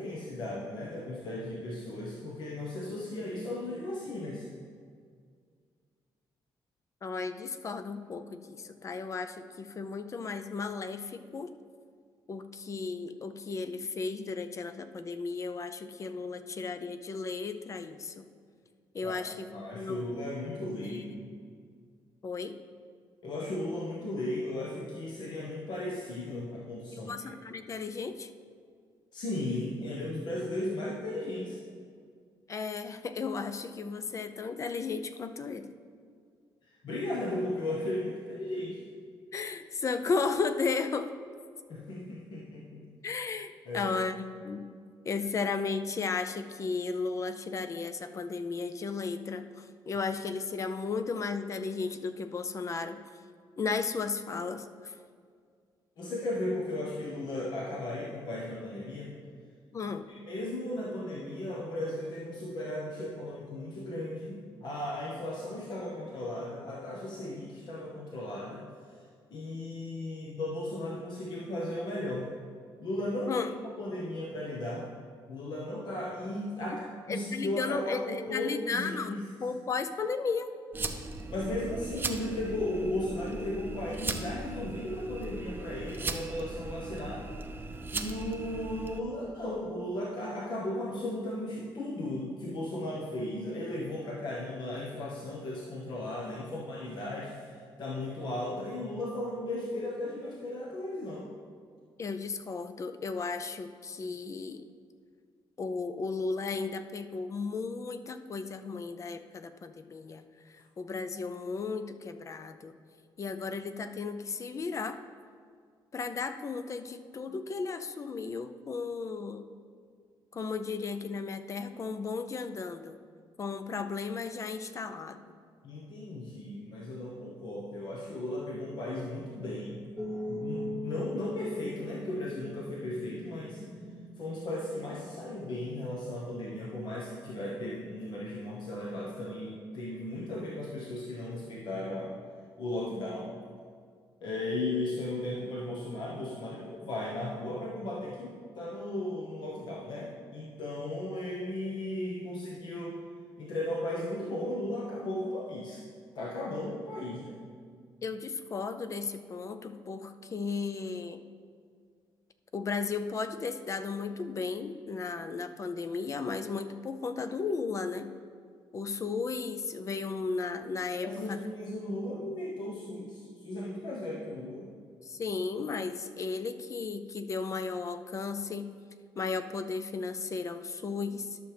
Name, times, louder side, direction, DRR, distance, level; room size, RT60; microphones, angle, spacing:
voice 1, 0.0-4.5 19.0-19.2 19.5-21.3 23.2-27.3 29.1-31.6 36.8-38.8 41.7-42.8 43.7-43.9 56.0-59.1 60.3-68.6 69.3-72.3 72.8-73.5 73.8-74.9 75.3-79.2 81.3-87.3 87.9-101.3 125.6-129.8 130.3-133.6 134.2-142.1 142.6-143.3 144.2-153.0 153.4-155.8 156.1-157.4 171.0-174.7, left 1 dB, 60° left, -4 dB, 1.1 m, -36 dB
voice 2, 7.0-11.5 12.3-18.3 18.9-19.5 19.7-20.0 20.8-21.0 22.2-22.6 26.9-28.3 32.5-35.7 39.3-41.1 43.0-44.7 45.0-53.0 53.6-54.9 59.7-60.1 73.3-73.5 76.7-76.8 77.1-80.5 87.2-87.4 102.0-104.6 105.6-112.7 113.2-115.0 115.9-119.5 120.3-123.0 123.4-125.3 158.0-161.2 162.5-168.2 168.7-171.4 175.0-178.7 179.2-181.4, left 4 dB, 40° left, 10 dB, 0.5 m, -35 dB
sound 1, 80.7-89.0, right 3 dB, 25° right, 0.6 m, -38 dB
sound 2, 130.0-136.9, left 1 dB, 10° left, 0.9 m, -41 dB
11.5 x 6.4 x 3.4 m, 2.1 s
cardioid pair, 100°, 8 cm